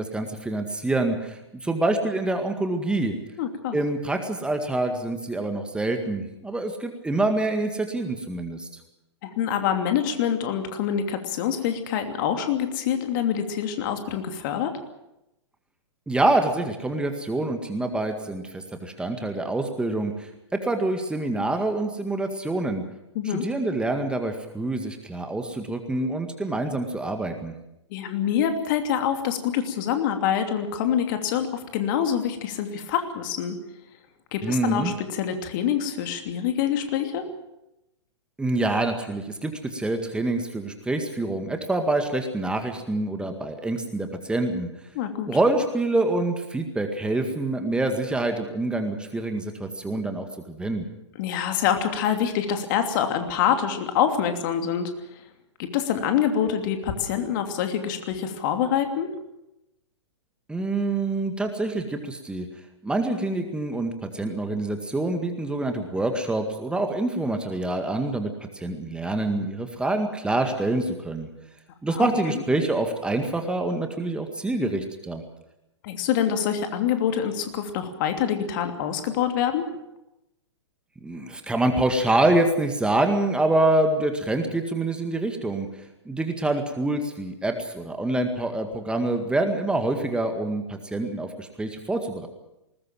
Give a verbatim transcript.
das Ganze finanzieren, zum Beispiel in der Onkologie. Ah, krass. Im Praxisalltag sind sie aber noch selten, aber es gibt immer mehr Initiativen zumindest. Werden aber Management und Kommunikationsfähigkeiten auch schon gezielt in der medizinischen Ausbildung gefördert? Ja, tatsächlich, Kommunikation und Teamarbeit sind fester Bestandteil der Ausbildung, etwa durch Seminare und Simulationen. Mhm. Studierende lernen dabei früh, sich klar auszudrücken und gemeinsam zu arbeiten. Ja, mir fällt ja auf, dass gute Zusammenarbeit und Kommunikation oft genauso wichtig sind wie Fachwissen. Gibt es dann auch Mhm. spezielle Trainings für schwierige Gespräche? Ja, natürlich. Es gibt spezielle Trainings für Gesprächsführung, etwa bei schlechten Nachrichten oder bei Ängsten der Patienten. Na gut. Rollenspiele und Feedback helfen, mehr Sicherheit im Umgang mit schwierigen Situationen dann auch zu gewinnen. Ja, ist ja auch total wichtig, dass Ärzte auch empathisch und aufmerksam sind. Gibt es denn Angebote, die Patienten auf solche Gespräche vorbereiten? Mm, tatsächlich gibt es die. Manche Kliniken und Patientenorganisationen bieten sogenannte Workshops oder auch Infomaterial an, damit Patienten lernen, ihre Fragen klar stellen zu können. Und das macht die Okay. Gespräche oft einfacher und natürlich auch zielgerichteter. Denkst du denn, dass solche Angebote in Zukunft noch weiter digital ausgebaut werden? Das kann man pauschal jetzt nicht sagen, aber der Trend geht zumindest in die Richtung. Digitale Tools wie Apps oder Online-Programme werden immer häufiger, um Patienten auf Gespräche vorzubereiten.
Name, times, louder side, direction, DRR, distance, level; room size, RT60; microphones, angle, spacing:
voice 1, 0.0-3.1 3.7-8.8 16.1-20.3 20.6-22.8 23.2-27.6 34.4-34.9 38.4-44.7 45.3-50.9 60.5-62.5 62.8-71.3 71.8-75.2 81.0-85.7 86.1-92.3, right 2 dB, 5° right, 5 dB, 2.0 m, -26 dB
voice 2, 3.4-3.7 9.2-14.7 23.1-23.4 27.9-33.5 34.3-37.2 44.9-45.3 51.1-54.9 55.6-59.1 71.9-72.4 75.8-79.7, left 9 dB, 45° left, 6 dB, 2.8 m, -26 dB
20.5 x 20.0 x 7.5 m, 0.89 s
figure-of-eight pair, 110°, 15 cm